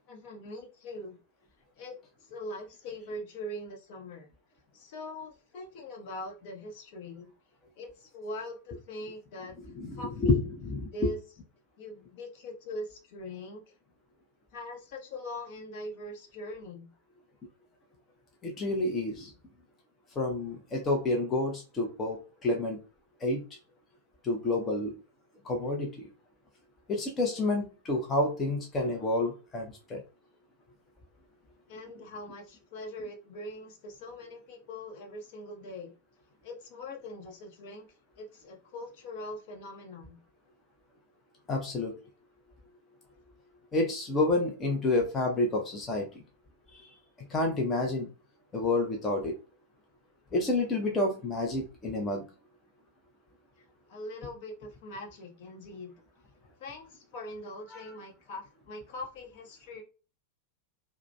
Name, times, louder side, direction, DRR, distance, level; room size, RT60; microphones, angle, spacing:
voice 1, 0.1-1.2 1.8-4.3 4.7-7.3 7.8-9.6 9.9-10.5 10.9-11.2 11.8-13.6 14.5-16.9 31.7-35.9 36.4-37.9 38.2-40.2 53.6-55.9 56.6-59.8, left 1 dB, 50° left, 1 dB, 0.9 m, -42 dB
voice 2, 9.7-11.1 18.4-19.3 20.2-22.8 23.2-23.4 24.2-24.9 25.4-26.1 26.9-30.0 41.5-42.0 43.7-46.1 46.7-46.9 47.3-48.1 48.5-49.3 50.3-52.3 57.7-57.8, left 2 dB, 20° left, 2 dB, 0.7 m, -29 dB
4.7 x 2.1 x 2.2 m, 0.34 s
figure-of-eight pair, 90°, 0 cm